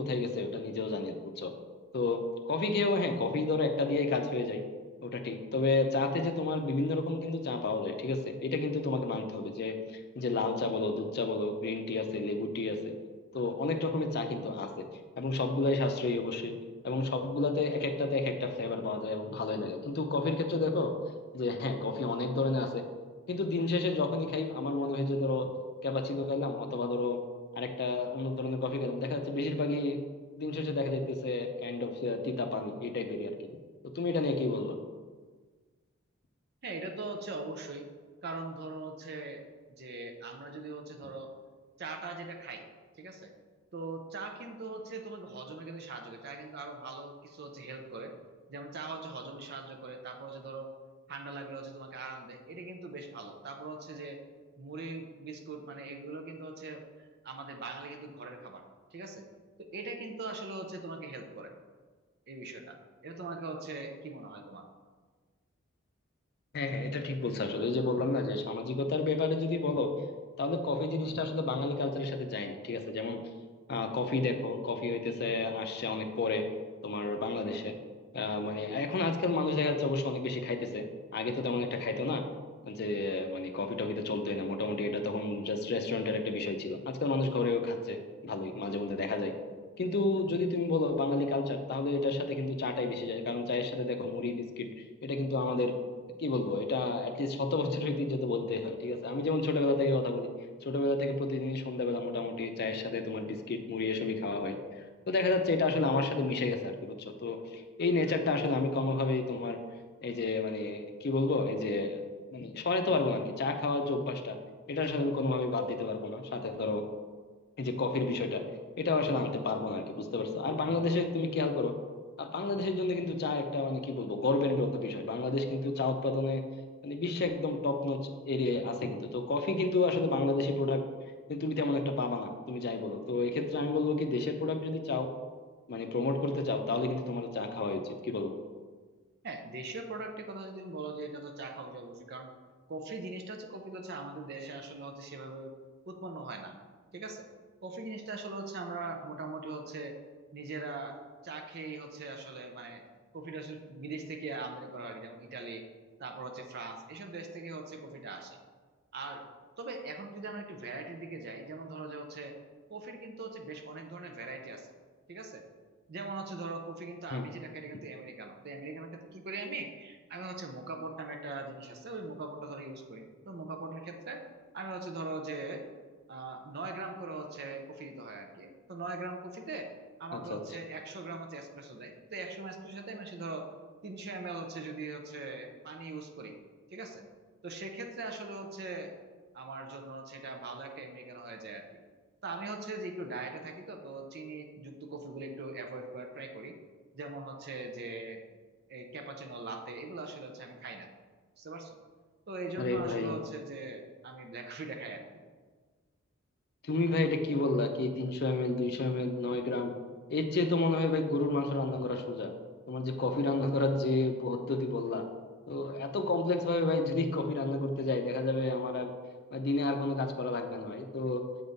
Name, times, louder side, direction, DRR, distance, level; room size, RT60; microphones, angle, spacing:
voice 1, 0.0-1.5 1.9-4.6 5.0-12.9 13.3-14.9 15.2-16.6 16.8-20.9 21.3-22.8 23.3-25.5 25.8-27.2 27.6-30.0 30.4-33.4 33.9-34.8 66.5-69.9 70.4-73.2 73.7-76.5 76.8-77.7 78.1-80.8 81.1-82.2 82.6-89.3 89.8-94.7 95.0-95.7 96.2-100.3 100.6-104.6 105.1-109.6 110.0-112.0 112.3-114.4 114.7-116.8 117.6-118.4 118.8-121.7 122.2-126.4 126.8-130.8 131.3-135.1 135.7-138.3 167.1-167.2 180.1-180.4 202.6-203.1 206.6-209.7 210.1-212.3 212.7-215.0 215.5-218.9 219.3-221.2, left 3 dB, 50° left, 6 dB, 0.5 m, -31 dB
voice 2, 36.6-37.9 38.2-39.4 39.8-41.3 41.8-42.7 43.0-43.3 43.7-48.1 48.5-50.7 51.1-54.2 54.6-56.9 57.2-58.6 58.9-59.2 59.6-61.5 62.3-62.8 63.0-64.6 139.2-142.3 142.7-145.5 145.9-146.5 146.9-147.3 147.6-150.0 150.3-152.8 153.1-155.6 156.0-158.4 158.9-159.3 159.6-162.4 162.7-164.7 165.1-165.4 165.9-174.2 174.5-175.6 176.1-179.7 180.0-183.5 183.8-186.3 186.7-187.0 187.4-189.0 189.3-191.7 192.2-196.5 196.9-198.2 198.7-200.9 201.4-201.8 202.3-205.0, right 3 dB, 50° right, 5 dB, 0.6 m, -41 dB
7.6 x 3.6 x 3.9 m, 1.4 s
head